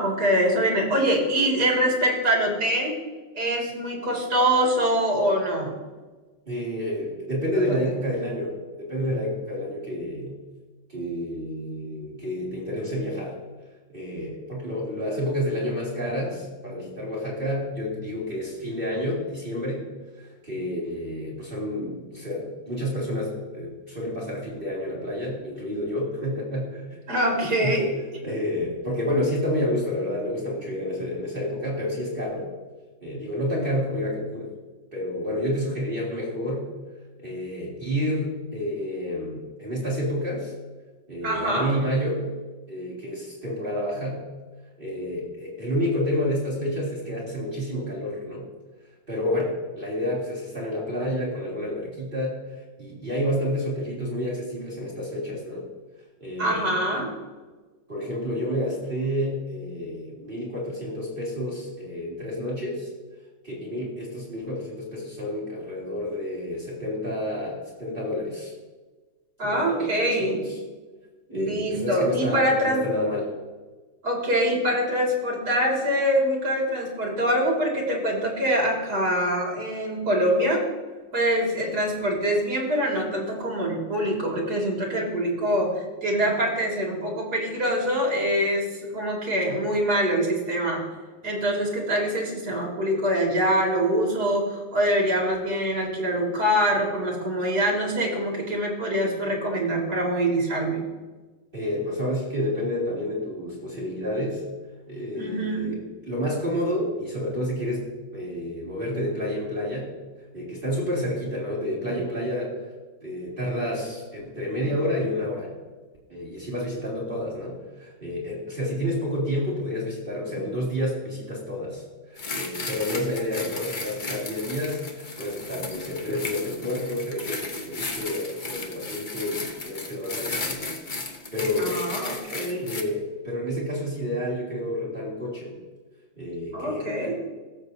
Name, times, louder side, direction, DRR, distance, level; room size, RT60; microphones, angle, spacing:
voice 1, 0.0-2.9 3.3-5.8 27.1-27.9 28.3-28.4 41.2-41.7 56.4-57.1 69.4-70.4 71.3-72.8 74.0-80.6 81.1-85.7 86.0-90.8 91.2-100.9 105.1-105.8 131.6-132.7 136.5-137.2, equal, 50° right, -1 dB, 2.7 m, -24 dB
voice 2, 6.5-10.4 10.9-13.4 13.9-19.9 20.1-26.9 27.4-27.8 28.2-32.5 33.0-34.5 34.9-36.7 37.2-40.5 41.1-42.3 42.7-44.3 44.8-48.5 49.1-55.7 56.2-57.1 57.9-62.9 63.4-68.5 69.4-70.6 71.3-73.3 101.5-104.4 104.9-110.0 110.3-112.6 113.0-115.5 116.1-131.9 132.6-135.6 136.2-137.2, left 1 dB, 25° right, -6 dB, 2.0 m, -29 dB
sound 1, 122.2-132.8, left 3 dB, 55° left, 0.5 m, -35 dB
17.5 x 7.5 x 2.7 m, 1.3 s
omnidirectional pair, 2.2 m